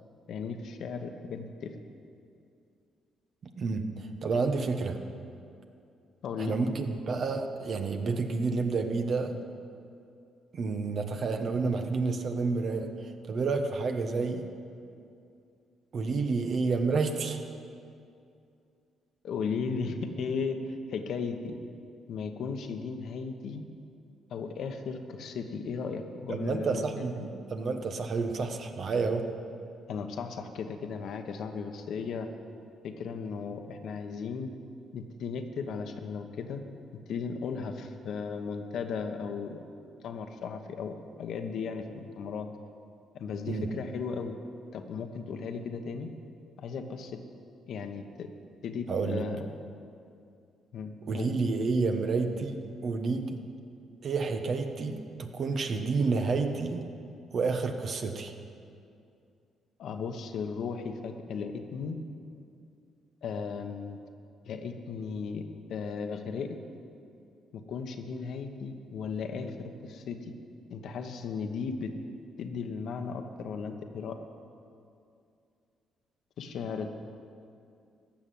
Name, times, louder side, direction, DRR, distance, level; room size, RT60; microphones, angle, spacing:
voice 1, 0.3-1.7 6.2-6.5 19.2-21.6 22.1-23.6 24.3-27.3 29.9-32.3 32.8-34.5 34.9-36.6 37.1-39.6 40.0-42.5 43.1-44.3 44.7-46.1 46.6-47.2 47.7-48.3 48.6-49.5 50.7-51.3 59.8-62.0 63.2-64.0 64.4-65.4 65.7-66.6 67.5-70.3 70.7-71.9 72.4-74.2 76.4-76.9, left 5 dB, 70° left, 6 dB, 1.1 m, -36 dB
voice 2, 3.6-5.0 6.4-9.3 10.5-12.9 13.2-14.4 15.9-17.4 26.3-29.3 43.5-43.7 48.9-49.2 51.1-53.4 54.0-56.9 57.3-58.3, right 4 dB, 55° right, 5 dB, 1.3 m, -29 dB
14.5 x 6.3 x 9.4 m, 2.5 s
supercardioid pair, 55°, 0 cm